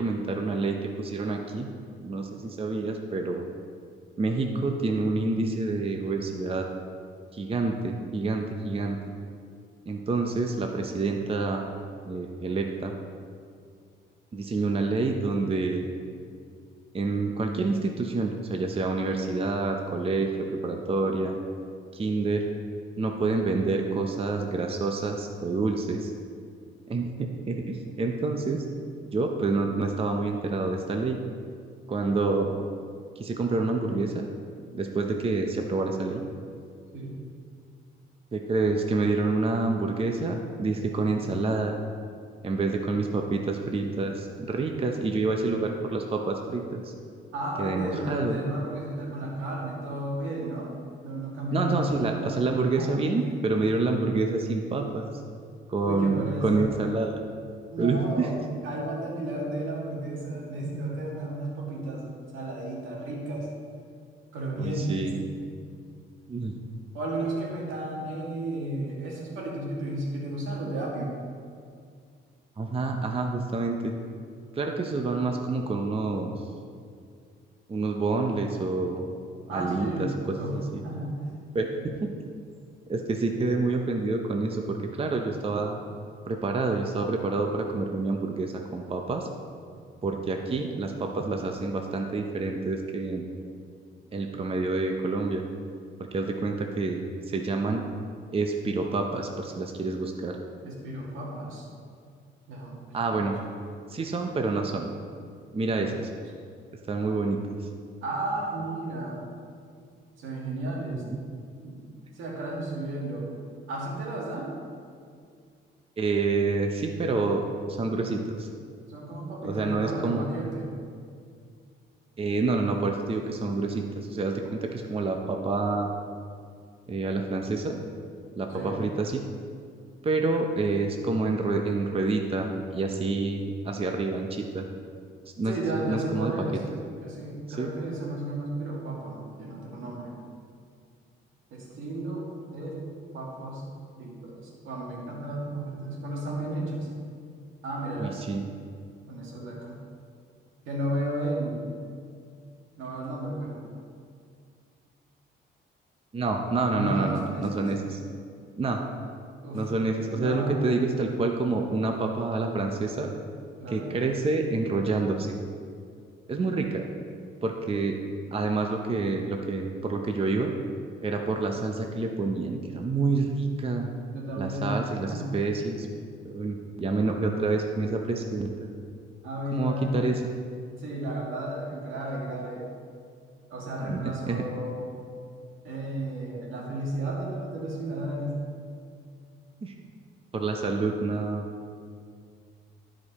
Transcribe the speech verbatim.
Comentar una ley que pusieron aquí, no sé si sabías, pero México tiene un índice de obesidad gigante, gigante, gigante. Entonces, la presidenta eh, electa diseñó una ley donde en cualquier institución, o sea, ya sea universidad, colegio, preparatoria, kinder, no pueden vender cosas grasosas o dulces. Entonces, yo pues no, no estaba muy enterado de esta ley. Cuando quise comprar una hamburguesa, después de que se aprobara esa ley, ¿qué crees? Que me dieron una hamburguesa, dizque con ensalada, en vez de con mis papitas fritas ricas, y yo iba a ese lugar por las papas fritas. Ah, Quedé porque no la enojado. tenés una hamburguesita con la carne, todo bien, ¿no? No, no No, cambiaron no, sí, la, o nada. sea, la hamburguesa bien, pero me dieron la hamburguesa sin papas, Uy, qué con, con molestia. ensalada. No, al, al terminar de la hamburguesa necesitaste una- unas papitas saladitas, ricas, Uy, crujientes. sí. Mm. O al menos que metan eh, esos palitos que tú dices que le gustan, los de apio. Ajá, ajá, justamente. Claro que esos van más como con unos, unos boneless o Ah, sí, yo he alitas o cosas visto. así. Pero es que sí quedé muy ofendido con eso, porque claro, yo estaba preparado, yo estaba preparado para comerme mi hamburguesa con papas, porque aquí las papas las hacen bastante diferentes que en el promedio de Colombia, porque haz de cuenta que se llaman espiropapas, por si las quieres buscar. Espiropapas. Déjame Ah, bueno, escribir. sí son, pero no son. Mira esas, están muy bonitas. Ah, mira. Se ven geniales. Sí, acá las estoy viendo. ¿Así te las dan? Eh, sí, pero son gruesitas. Son como O papitas sea, de, no es pa- de como... paquete. eh, no, no, no, por eso te digo que son gruesitas. O sea, haz de cuenta que es como la papa eh, a la francesa, la papa Sí. frita así, pero eh, es como en, rue- en ruedita y así hacia arriba, anchita. No Sí, es, ya, no ya es sé como de cuál es. paquete. Que sí, creo que ¿Sí? esa no se llama espiropapa, tiene otro nombre. Estilo de papas fritas. A mí me encantan las papas fritas cuando están bien hechas. Ah, Uy, míralas, sí. con estas de acá. Que no veo el, no veo el nombre, pero. No, no, no, no, No, no, no no, son no, no son esas. esas. No, no Uf, son esas. O sea, lo que te no, digo es tal cual como una papa a la francesa que claro. crece enrollándose. Es muy rica, porque además lo que, lo que, por lo que yo iba era por la salsa que le ponían, que era muy rica. Yo La también. salsa y las especies. Pero bueno, ya me enojé otra vez con esa presidenta. A mí ¿Cómo va a quitar no. eso? Sí, la verdad, grave, grave. O sea, reemplazó eh, la felicidad de los, de los ciudadanos. Por la salud, no.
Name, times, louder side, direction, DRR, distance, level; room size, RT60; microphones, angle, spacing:
voice 1, 0.0-1.7 2.0-3.5 4.2-6.7 7.3-9.0 9.9-11.7 12.0-12.9 14.3-15.9 16.9-21.4 21.9-22.5 23.0-26.1 26.9-28.6 29.1-31.2 31.9-32.6 33.2-34.3 34.7-36.2 38.3-41.8 42.4-46.9 47.6-48.4 51.5-55.1 55.7-57.2 57.8-58.3 64.6-65.1 66.3-66.6 72.6-74.0 74.6-76.5 77.7-79.1 79.5-80.1 80.4-80.8 81.5-82.1 82.9-85.8 86.3-89.3 90.0-93.3 94.1-95.4 96.0-97.8 98.3-100.4 102.9-103.4 103.9-104.9 105.5-106.1 106.9-107.7 110.9-111.2 116.0-118.5 119.4-120.3 122.2-125.9 126.9-127.8 128.4-129.2 130.0-134.7 135.4-135.6 135.9-136.3 137.6-137.7 148.0-148.4 156.1-158.0 158.6-158.8 159.5-163.1 163.7-165.4 166.3-166.9 167.4-168.0 168.3-170.5 171.0-173.9 174.3-175.9 176.2-178.7 179.5-180.3 183.8-184.4 189.6-189.7 190.3-191.5, right 3 dB, 30° right, 3 dB, 0.7 m, -28 dB
voice 2, 47.3-50.7 51.0-52.5 52.8-53.1 55.8-56.7 57.7-63.5 64.3-65.1 66.9-71.1 79.5-81.3 100.6-101.7 102.5-103.3 105.8-105.9 108.0-109.2 110.2-111.0 111.6-111.8 112.1-113.3 113.7-114.5 118.9-120.8 128.5-128.8 135.4-136.6 137.0-140.1 141.5-142.8 143.1-143.6 144.0-146.9 147.6-148.2 149.1-149.8 150.7-151.6 152.8-153.6 156.7-157.6 159.4-159.8 160.1-160.7 163.6-163.9 174.1-174.8 175.1-175.3 179.2-180.1 180.8-182.7 183.5-184.9 185.6-188.4, right 1 dB, 85° right, -3 dB, 2.0 m, -33 dB
12.0 x 5.1 x 4.2 m, 2.2 s
cardioid pair, 90°, 20 cm